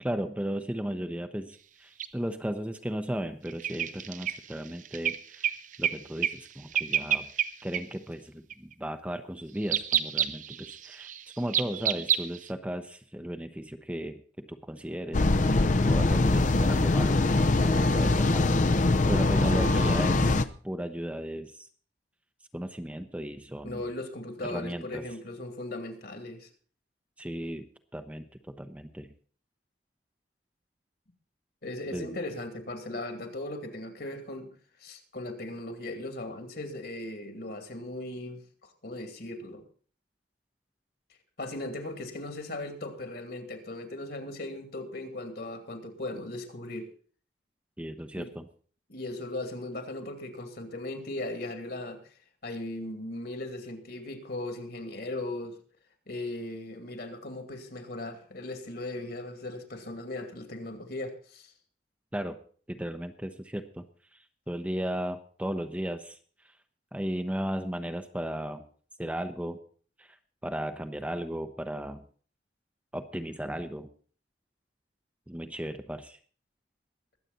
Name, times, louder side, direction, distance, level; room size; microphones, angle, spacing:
voice 1, 0.0-5.5 5.8-7.3 7.6-18.5 19.0-20.3 20.6-21.7 22.5-23.9 24.4-25.1 27.2-29.1 31.9-32.2 47.8-48.5 62.1-62.4 62.7-63.9 64.1-66.2 66.9-68.7 69.0-69.6 70.0-70.2 70.4-72.0 72.9-73.9 75.3-76.2, equal, 10° right, 0.7 m, -35 dB
sound 1, 2.0-2.1 3.5-6.0 6.2-6.5 6.7-7.5 7.7-7.8 8.5-8.7 9.6-12.5, right 9 dB, 45° right, 0.7 m, -29 dB
sound 2, 15.1-20.4, left 2 dB, 45° left, 0.6 m, -23 dB
voice 2, 19.0-20.0 23.6-26.5 31.6-34.5 34.8-39.6 41.4-46.9 48.2-48.3 48.9-52.0 52.4-55.6 56.1-61.5, left 2 dB, 60° left, 2.5 m, -38 dB
22.0 x 8.1 x 4.1 m
head